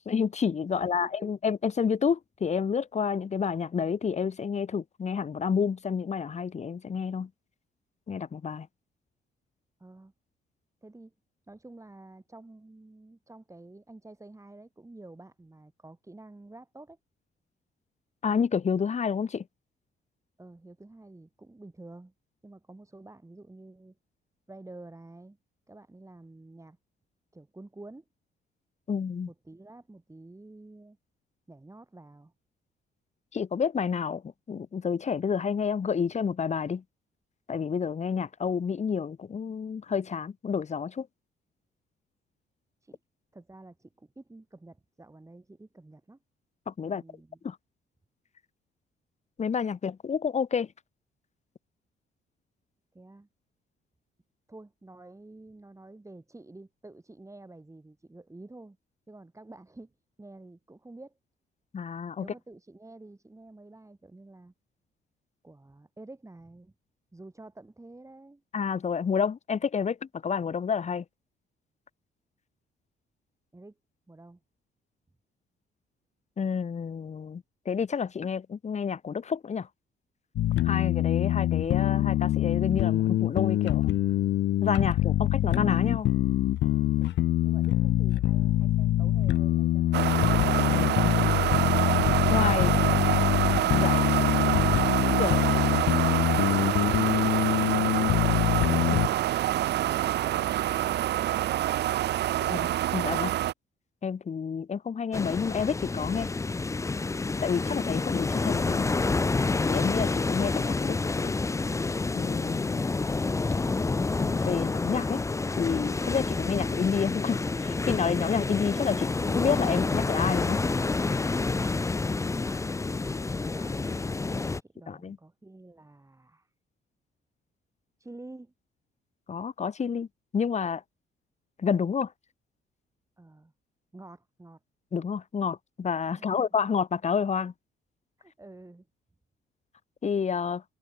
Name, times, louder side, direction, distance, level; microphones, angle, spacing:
voice 1, 0.0-7.3 8.1-8.7 18.2-19.4 28.9-29.3 33.3-36.8 37.5-41.1 46.7-47.0 47.4-47.6 49.4-50.7 61.7-62.3 68.5-71.0 76.4-79.7 80.6-83.8 84.6-86.1 90.7-91.2 92.3-92.7 93.6-94.0 95.2-95.4 102.4-102.7 102.9-103.3 104.0-106.3 107.4-108.9 109.7-111.3 112.1-112.8 114.2-115.2 115.6-120.6 124.9-125.2 129.3-130.1 130.3-130.8 131.6-132.1 134.9-137.5 140.0-140.6, left 6 dB, 35° left, 1.0 m, -29 dB
voice 2, 0.7-1.3 9.8-10.1 10.8-11.1 11.5-17.0 20.4-22.1 22.4-24.0 24.5-25.4 25.7-26.8 27.3-28.0 29.2-31.0 31.5-32.3 42.8-43.0 43.3-46.2 46.8-47.4 52.9-53.3 54.5-58.8 59.1-59.9 60.2-61.2 62.2-64.5 65.4-66.7 67.1-68.4 73.5-73.8 74.1-74.4 85.1-85.3 87.0-90.5 92.6-92.8 122.1-124.1 124.6-126.5 128.0-128.5 133.2-133.5 133.9-134.6 136.1-136.5 138.2-138.9, right 2 dB, 15° right, 5.9 m, -49 dB
sound 1, 80.4-99.1, left 14 dB, 65° left, 0.5 m, -25 dB
sound 2, 89.9-103.5, right 13 dB, 60° right, 0.4 m, -26 dB
sound 3, 105.1-124.6, left 3 dB, 15° left, 0.5 m, -28 dB
cardioid pair, 90°, 20 cm